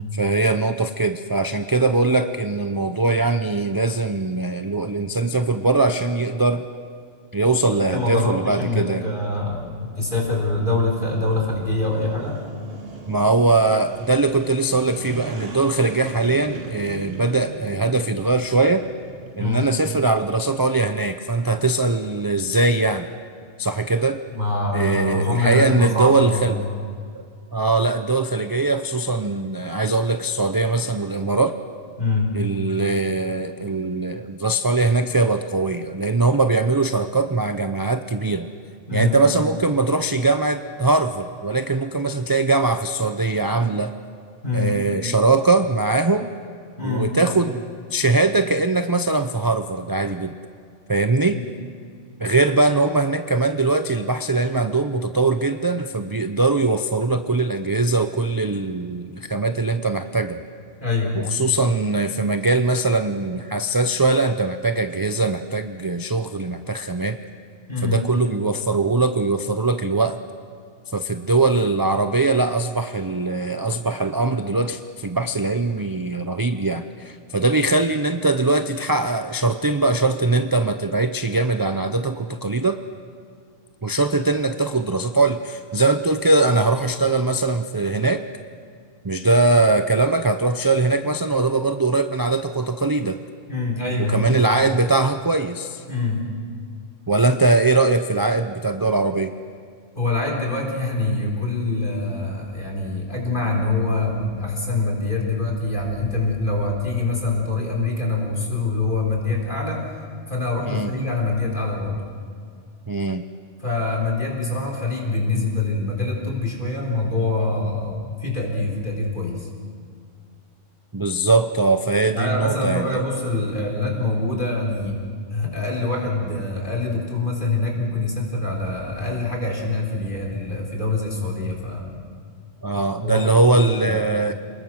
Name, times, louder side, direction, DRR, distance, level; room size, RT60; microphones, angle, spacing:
voice 1, 0.1-6.6 7.3-9.0 13.1-18.9 19.4-23.1 23.6-24.2 24.7-26.5 27.5-31.6 32.3-38.5 38.9-43.9 44.5-46.3 46.8-47.6 47.9-50.3 50.9-51.4 52.2-60.4 61.2-67.2 67.8-70.2 70.9-82.8 83.8-88.2 89.0-93.2 94.0-95.8 97.1-99.3 110.6-110.9 112.9-113.2 120.9-123.0 132.6-134.3, right 3 dB, 25° right, 8 dB, 0.5 m, -21 dB
voice 2, 7.9-12.4 19.4-19.7 24.3-26.5 32.0-32.3 38.9-39.2 44.4-44.7 46.8-47.1 51.2-51.4 60.8-61.2 67.7-68.0 93.5-94.3 95.9-96.3 100.0-109.9 110.3-112.0 113.6-119.5 122.1-125.0 125.3-132.1 132.7-134.0, left 3 dB, 40° left, -1 dB, 4.2 m, -24 dB
sound 1, 9.2-20.6, right 3 dB, 50° right, 2.1 m, -38 dB
28.5 x 20.5 x 6.3 m, 2.2 s
omnidirectional pair, 1.3 m